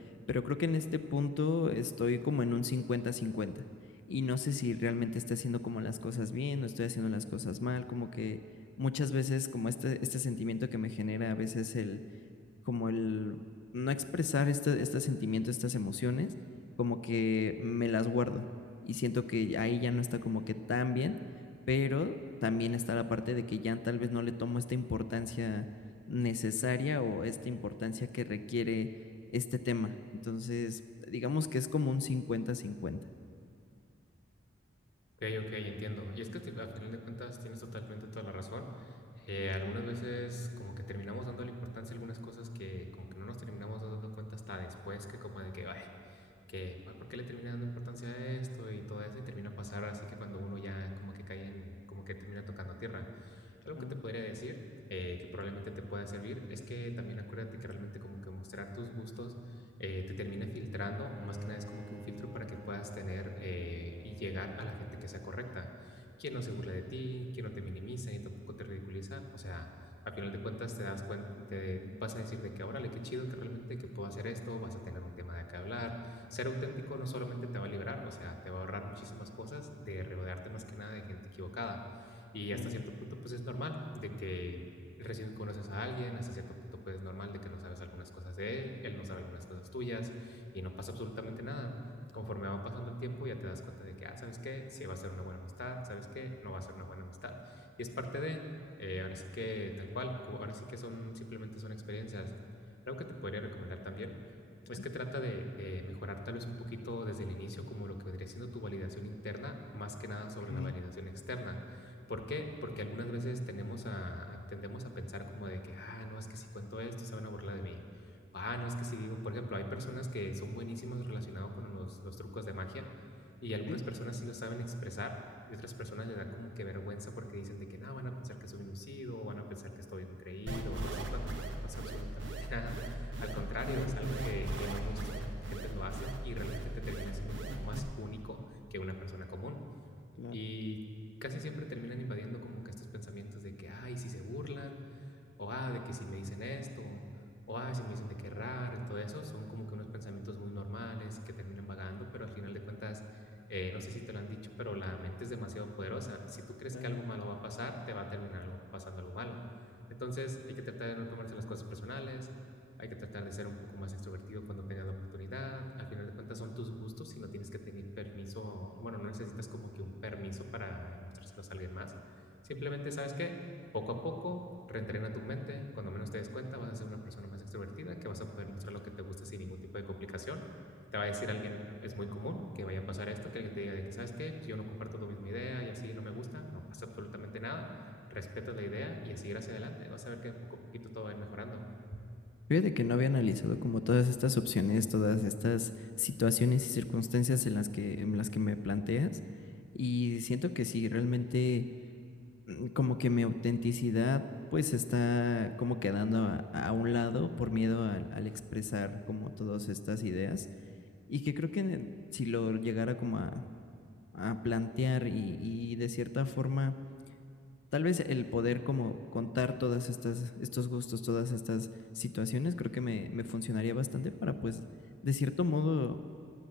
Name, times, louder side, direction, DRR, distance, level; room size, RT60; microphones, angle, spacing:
voice 1, 0.3-3.6 4.1-8.4 8.8-12.0 12.7-13.4 13.7-16.3 16.8-18.5 18.8-21.2 21.7-25.7 26.1-28.9 29.3-29.9 30.2-30.8 31.1-33.0 53.8-54.0 82.5-82.8 110.5-110.7 123.7-123.8 133.7-133.9 140.2-140.4 156.7-157.0 192.5-199.1 199.8-201.6 202.5-204.2 204.5-210.5 211.1-213.4 214.1-216.7 217.7-221.7 222.0-224.6 225.0-226.0, left 4 dB, 75° left, 13 dB, 0.4 m, -32 dB
voice 2, 35.2-46.2 46.5-54.6 54.9-69.7 70.0-84.6 85.0-86.6 86.8-91.7 92.1-98.4 98.8-102.3 102.9-104.1 104.7-117.8 118.3-122.8 123.4-125.1 125.5-139.6 140.3-140.8 141.2-144.9 145.4-147.0 147.5-153.0 153.5-159.4 159.9-162.3 162.8-171.9 172.5-173.4 173.7-174.4 174.7-180.4 180.9-187.7 188.1-191.6, left 1 dB, 60° left, 5 dB, 1.0 m, -41 dB
Bowed string instrument, 60.9-66.1, right 1 dB, 10° right, 0.6 m, -51 dB
sound 1, 130.5-137.8, right 2 dB, 85° right, 1.0 m, -39 dB
11.0 x 8.7 x 7.9 m, 2.4 s
head